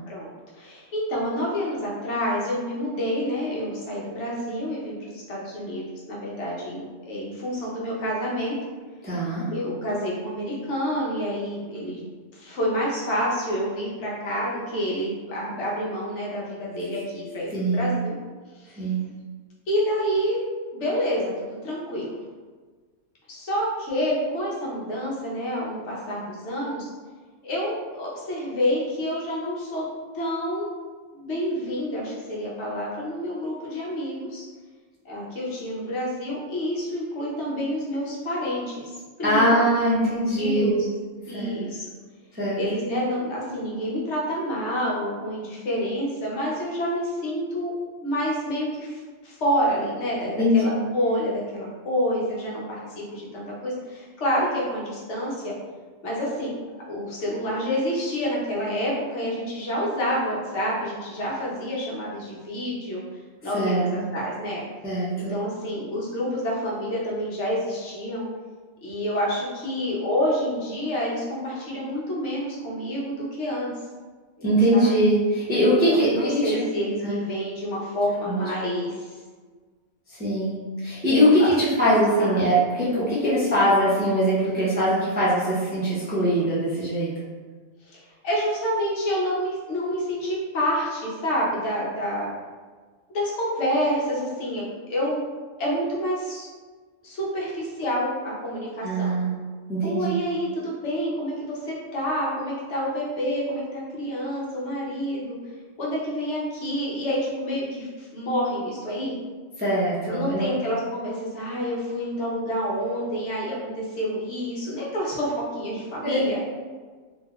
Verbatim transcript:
Pronto. Então, há nove anos atrás eu me mudei, né, eu saí do Brasil e vim para os Estados Unidos, na verdade, em em função do meu casamento. Tá. Eu casei com um americano e aí ele foi mais fácil eu vir para cá do que ele a abrir mão, né, da vida dele aqui para ir para o Sim, Brasil. sim. E daí, beleza, tudo tranquilo. Só que com essa mudança, né, ao no passar dos anos, eu observei que eu já não sou tão bem-vinda, acho que seria a palavra, no meu grupo de amigos, ah, que eu tinha no Brasil, e isso inclui também os meus parentes, primos, Ah, entendi. tios. Certo, Isso. certo. Eles, né, não assim, ninguém me trata mal ou com indiferença, mas eu já me sinto mais meio que f fora ali, né, da daquela Entendi. bolha, daquela coisa, já não participo de tanta coisa. Claro que é com a distância, mas assim, o celular já existia naquela época e a gente já usava o WhatsApp, a gente já fazia chamadas de vídeo nove anos Certo, atrás, né. certo. Então, assim, os grupos da família também já existiam, e eu acho que hoje em dia eles compartilham muito menos comigo do que antes, e sabe. Entendi. E o que Então que eu o não que que sei te se eles me veem de uma forma pode mais sim. E o que que te ah, faz, assim, sabe. eh, o que o que que eles fazem, assim, um exemplo que eles fazem que faz você se sentir excluída desse jeito? É justamente eu não me não me sentir parte, sabe, da da das conversas, assim, eu eu é muito mais superficial a comunicação. Ah, "Oi, e entendi. aí, tudo bem? Como é que você tá? Como é que tá o bebê? Como é que tá a criança, o marido? Quando é que vem aqui?" E aí, tipo, meio que f morre nisso aí. Certo, Não eu tem aquelas conversas: "Ai, eu fui em tal lugar ontem, aí aconteceu isso", nem aquelas fofoquinhas de família.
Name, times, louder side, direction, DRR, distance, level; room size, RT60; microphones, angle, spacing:
voice 1, 0.5-8.6 9.5-12.0 12.3-18.1 18.6-18.9 19.7-20.4 20.7-22.2 23.3-26.9 27.4-29.8 30.1-30.7 31.1-34.4 35.0-38.9 39.2-39.7 40.4-40.8 41.3-41.9 42.6-55.5 56.0-56.6 56.9-63.0 63.4-64.6 65.2-68.3 68.8-73.7 74.4-74.9 75.9-79.1 81.1-81.5 81.9-82.4 83.9-84.0 87.9-92.3 93.1-95.2 95.6-96.5 97.0-99.1 99.8-105.4 105.8-109.2 110.1-116.4, equal, 65° left, -5 dB, 1.0 m, -28 dB
voice 2, 9.0-9.5 17.5-17.9 18.8-19.0 39.2-40.8 41.3-41.6 42.3-42.6 50.4-50.8 63.5-64.1 64.8-65.3 74.4-76.6 77.0-77.2 78.3-78.4 80.1-87.1 98.8-99.3 99.7-100.1 109.6-110.5 116.0-116.2, equal, 10° right, -9 dB, 0.4 m, -22 dB
3.1 x 2.6 x 2.3 m, 1.5 s
omnidirectional pair, 1.3 m